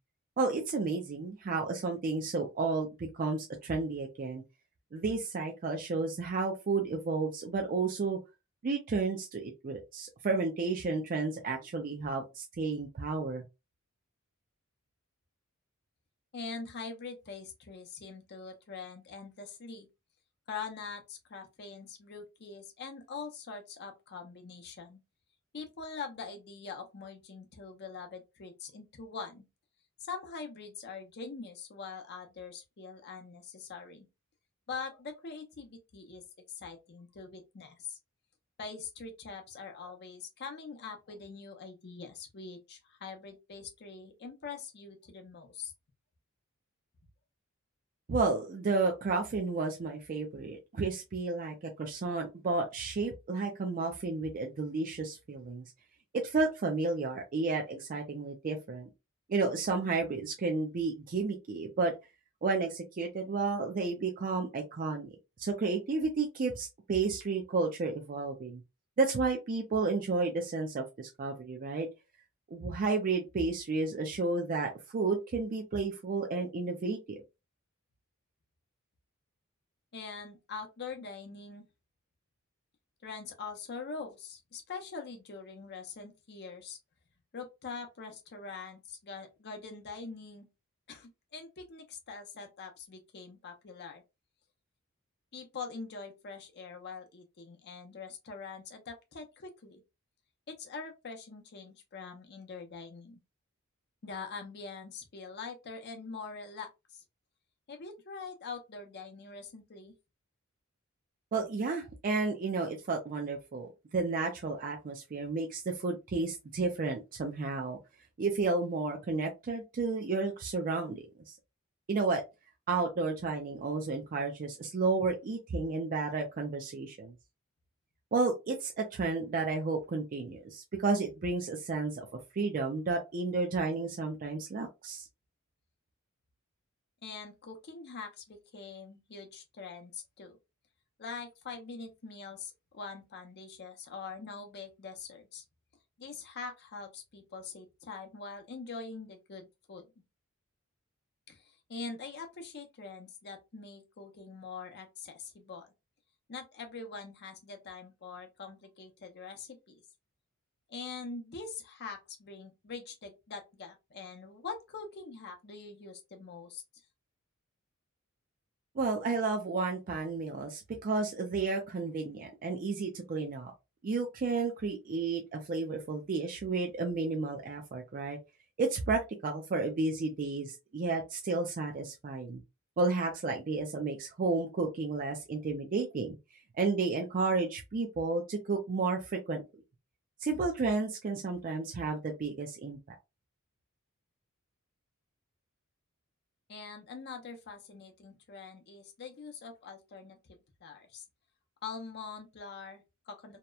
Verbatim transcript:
Well, it's amazing how something so old becomes a trendy again. This cycle shows how food evolves but also returns to its roots. Fermentation trends actually help staying power. And hybrid pastries seem to trend endlessly. Cronuts, craffins, brookies, and all sorts of combination. People love the idea of merging two beloved treats into one. Some hybrids are genius while others feel unnecessary. But the creativity is exciting to witness. Pastry chefs are always coming up with the new ideas. Which hybrid pastry impress you to the most? Well, the Craffin was my favorite. Crispy like a croissant, but shaped like a muffin with a delicious fillings. It felt familiar, yet excitingly different. You know, some hybrids can be gimmicky, but when executed well, they become iconic. So creativity keeps pastry culture evolving. That's why people enjoy the sense of discovery, right? Hybrid pastries show that food can be playful and innovative. And outdoor dining trends also rose, especially during recent years. Rooftop restaurants, ga- garden dining, and picnic style setups became popular. People enjoy fresh air while eating, and restaurants adapted quickly. It's a refreshing change from indoor dining. The ambience feel lighter and more relaxed. Have you tried outdoor dining recently? Well, yeah, and you know, it felt wonderful. The natural atmosphere makes the food taste different somehow. You feel more connected to your surroundings. You know what? Outdoor dining also encourages slower eating and better conversations. Well, it's a trend that I hope continues because it brings a sense of a freedom that indoor dining sometimes lacks. And cooking hacks became huge trends too, like five minute meals, one pan dishes, or no bake desserts. This hack helps people save time while enjoying the good food. And I appreciate trends that make cooking more accessible. Not everyone has the time for complicated recipes. And these hacks bring bridge the, that gap. And what cooking hack do you use the most? Well, I love one pan meals because they're convenient and easy to clean up. You can create a flavorful dish with a minimal effort, right? It's practical for a busy days, yet still satisfying. Well, hacks like this makes home cooking less intimidating, and they encourage people to cook more frequently. Simple trends can sometimes have the biggest impact. And another fascinating trend is the use of alternative flours. Almond flour, coconut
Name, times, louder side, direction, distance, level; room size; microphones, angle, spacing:
voice 1, 0.4-4.4 4.9-8.2 8.6-13.4 48.1-55.6 56.2-58.9 59.3-61.9 62.4-65.1 65.4-68.6 69.0-71.9 72.5-77.2 111.3-117.8 118.2-121.3 121.9-122.2 122.7-127.1 128.1-132.1 132.4-135.1 168.8-173.5 173.8-178.2 178.6-182.4 182.8-186.2 186.5-189.4 190.2-193.0, right 3 dB, 40° right, 0.4 m, -32 dB
voice 2, 16.3-19.9 20.5-25.0 25.5-29.4 30.0-34.1 34.7-36.2 36.5-38.0 38.6-45.7 79.9-81.7 83.0-86.8 87.3-90.5 90.9-94.0 95.3-99.8 100.5-103.2 104.0-107.0 107.7-109.9 137.0-140.4 141.0-145.4 146.0-149.9 151.3-155.7 156.3-159.8 160.7-166.6 196.5-200.2 200.6-201.0 201.6-203.4, left 4 dB, 50° left, 0.6 m, -44 dB
2.8 x 2.1 x 2.2 m
head